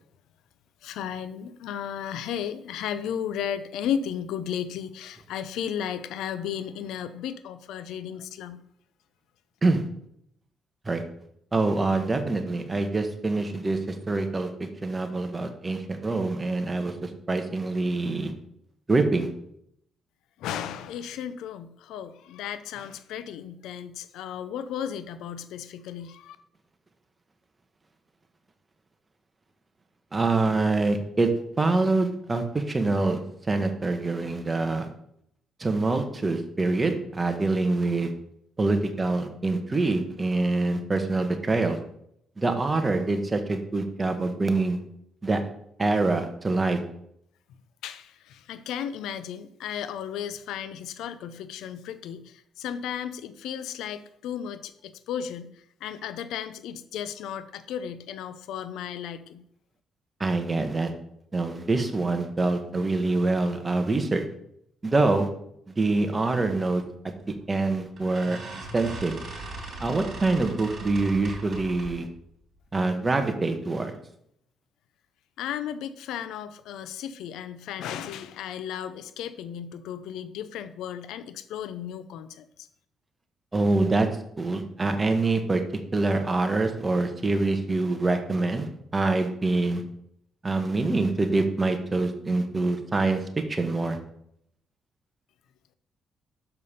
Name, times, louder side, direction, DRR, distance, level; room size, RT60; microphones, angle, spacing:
voice 1, 0.8-8.6 20.4-26.4 47.8-59.4 75.4-82.7, left 9 dB, 90° left, 13 dB, 0.5 m, -34 dB
voice 2, 11.5-14.5 14.8-18.3 18.9-19.3 30.1-31.3 31.6-33.2 33.5-34.9 35.6-38.1 38.6-41.8 42.4-44.8 45.2-45.4 45.8-46.8 60.2-60.9 61.3-64.2 64.8-65.3 65.8-66.8 67.5-68.4 68.7-69.1 69.8-72.1 72.7-74.0 83.5-84.1 84.4-85.6 85.9-89.8 90.4-93.2 93.5-94.0, right 3 dB, 25° right, 6 dB, 1.2 m, -25 dB
sound 1, 67.2-67.5 68.0-72.1, right 2 dB, 45° right, 3.3 m, -39 dB
6.7 x 5.4 x 5.5 m, 0.72 s
cardioid pair, 90°, 0 cm